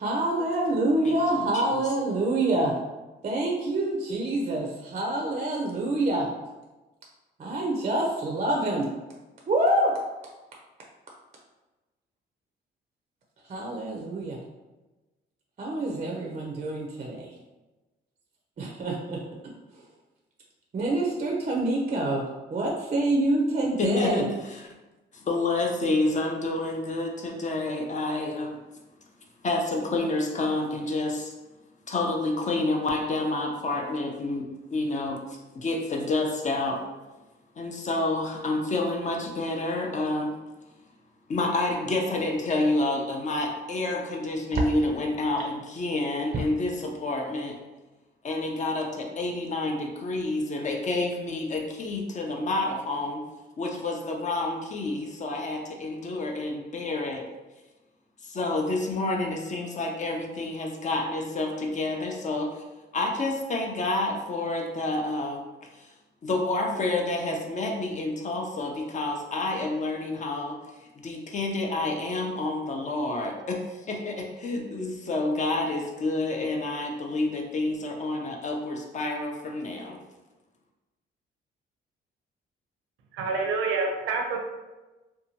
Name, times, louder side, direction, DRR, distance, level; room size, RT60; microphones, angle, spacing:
voice 1, 0.0-2.7 3.2-6.3 7.4-8.9 9.5-10.0 13.4-14.4 15.6-17.4 18.6-19.8 20.7-24.3 44.5-44.6, right 2 dB, 35° right, -1 dB, 0.4 m, -27 dB
voice 2, 1.0-1.8 23.8-24.7 25.1-28.6 29.4-31.3 31.9-35.2 35.5-36.8 37.6-40.3 41.3-47.6 48.2-53.2 53.6-57.3 58.2-62.6 62.9-65.4 65.7-65.9 66.2-70.6 71.0-80.0, left 2 dB, 35° left, 1 dB, 0.5 m, -29 dB
voice 3, 83.1-84.4, right 4 dB, 85° right, 1 dB, 0.5 m, -27 dB
2.7 x 2.2 x 2.7 m, 1.1 s
cardioid pair, 90°, 20 cm